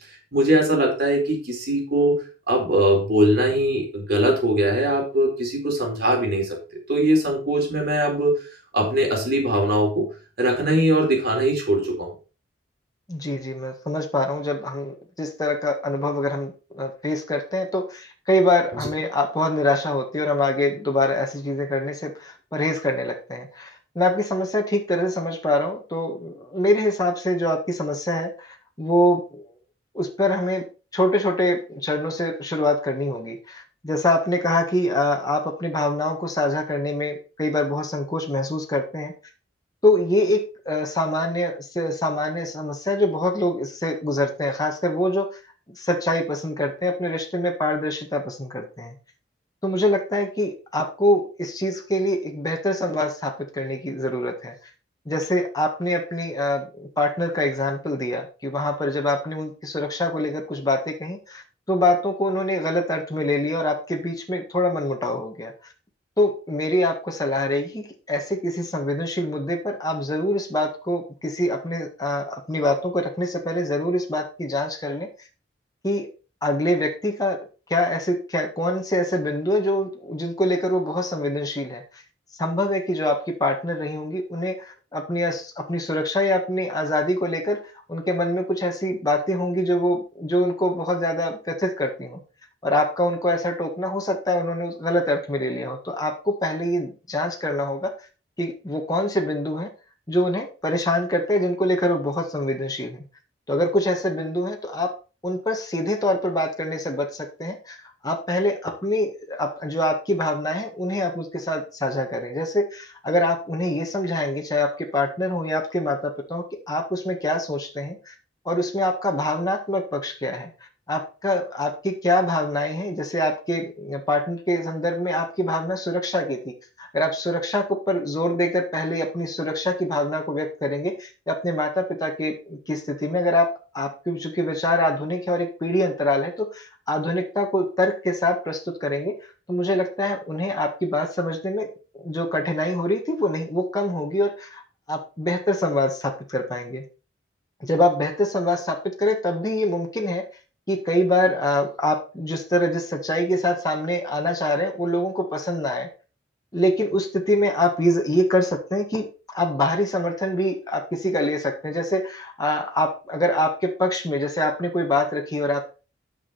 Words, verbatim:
मुझे ऐसा लगता है कि किसी को अब अ, बोलना ही गलत हो गया है, आप किसी को समझा भी नहीं सकते। तो ये संकोच में मैं अब अपने असली भावनाओं को रखना ही और दिखाना ही छोड़ चुका हूँ। जी, जी, मैं समझ पा रहा हूँ जब हम जिस तरह का अनुभव अगर हम अ, फेस करते हैं तो कई बार जी। हमें अ, बहुत निराशा होती है और हम आगे दोबारा ऐसी चीज़ें करने से परहेज़ करने लगते हैं। मैं आपकी समस्या ठीक तरह से समझ पा रहा हूँ, तो मेरे हिसाब से जो आपकी समस्या है, वो उस पर हमें छोटे-छोटे चरणों से शुरुआत करनी होगी। जैसा आपने कहा कि अ, आप अपनी भावनाओं को साझा करने में कई बार बहुत संकोच महसूस करते हैं। तो ये एक अ, सामान्य स सामान्य समस्या है जो बहुत लोग इससे गुज़रते हैं, ख़ासकर वो जो सच्चाई पसंद करते हैं, अपने रिश्ते में पारदर्शिता पसंद करते हैं। तो मुझे लगता है कि आपको इस चीज़ के लिए एक बेहतर संवाद स्थापित करने की ज़रूरत है। जैसे आपने अपनी अ, पार्टनर का एग्ज़ाम्पल दिया कि वहाँ पर जब आपने उनकी सुरक्षा को लेकर कुछ बातें कहीं, तो बातों को उन्होंने गलत अर्थ में ले लिया और आपके बीच में थोड़ा मनमुटाव हो गया। तो मेरी आपको सलाह रहेगी कि ऐसे किसी संवेदनशील मुद्दे पर आप ज़रूर इस बात को किसी अपने अ, अपनी बातों को रखने से पहले ज़रूर इस बात की जाँच कर लें कि अगले व्यक्ति का क्या ऐसे क्या कौन से ऐसे बिंदु हैं जो जिनको लेकर वो बहुत संवेदनशील है। संभव है कि जो आपकी पार्टनर रही होंगी उन्हें अपनी अस अपनी सुरक्षा या अपनी आज़ादी को लेकर उनके मन में कुछ ऐसी बातें होंगी जो वो जो उनको बहुत ज़्यादा व्यथित करती हों। और आपका उनको ऐसा टोकना हो सकता है उन्होंने उस गलत अर्थ में ले लिया हो। तो आपको पहले ये जाँच करना होगा कि वो कौन-से बिंदु हैं जो उन्हें परेशान करते हैं, जिनको लेकर वो बहुत संवेदनशील हैं। तो अगर कुछ ऐसे बिंदु हैं तो आप उन पर सीधे तौर पर बात करने से बच सकते हैं। आप पहले अपनी अप जो आपकी भावनाएँ हैं उन्हें आप उसके साथ साझा करें। जैसे अगर आप उन्हें ये समझाएँगे, चाहे आपके पार्टनर हों या आपके माता-पिता हों कि आप उसमें क्या सोचते हैं और उसमें आपका भावनात्मक पक्ष क्या है। आपका आपकी क्या भावनाएँ हैं? जैसे आपके अ, पार्टनर के संदर्भ में आपकी भावना सुरक्षा की थी। अगर आप सुरक्षा को पर ज़ोर देकर पहले अपनी सुरक्षा की भावना को व्यक्त करेंगे या अपने माता-पिता के की स्थिति में अगर आप आपके चूँकि विचार आधुनिक है और एक पीढ़ी अंतराल है, तो आधुनिकता को तर्क के साथ प्रस्तुत करेंगे, तो मुझे लगता है उन्हें आपकी बात समझने में जो कठिनाई हो रही थी, वो नहीं वो कम होगी और आप बेहतर संवाद स्थापित कर पाएँगे। जब आप बेहतर संवाद स्थापित करें तब भी ये मुमकिन है कि कई बार अ, आप जिस तरह जिस सच्चाई के साथ सामने आना चाह रहे हैं, वो लोगों को पसंद ना आए। लेकिन उस स्थिति में आप ये ज़ ये कर सकते हैं कि आप बाहरी समर्थन भी आप किसी का ले सकते हैं। जैसे अ, आप अगर आपके पक्ष में जैसे आपने कोई बात रखी और आप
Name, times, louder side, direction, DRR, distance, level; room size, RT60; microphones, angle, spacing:
voice 1, 0.3-2.2 2.5-6.6 6.9-8.4 8.7-10.1 10.4-12.1, right 1 dB, 60° right, 1 dB, 4.3 m, -21 dB
voice 2, 13.1-29.4 29.9-30.6 30.9-39.1 39.8-45.4 45.8-49.0 49.6-54.5 55.0-65.5 66.2-75.1 75.8-76.1 76.4-81.8 82.4-87.6 87.9-92.2 92.6-97.9 98.4-99.7 100.1-103.0 103.5-104.9 105.2-107.8 108.0-118.1 118.4-120.5 120.9-126.5 126.8-139.1 139.5-141.7 142.0-144.6 144.9-146.8 147.6-150.2 150.7-155.9 156.5-159.1 159.3-165.7, left 1 dB, 20° left, 2 dB, 1.8 m, -24 dB
10.0 x 6.8 x 4.2 m, 0.32 s
head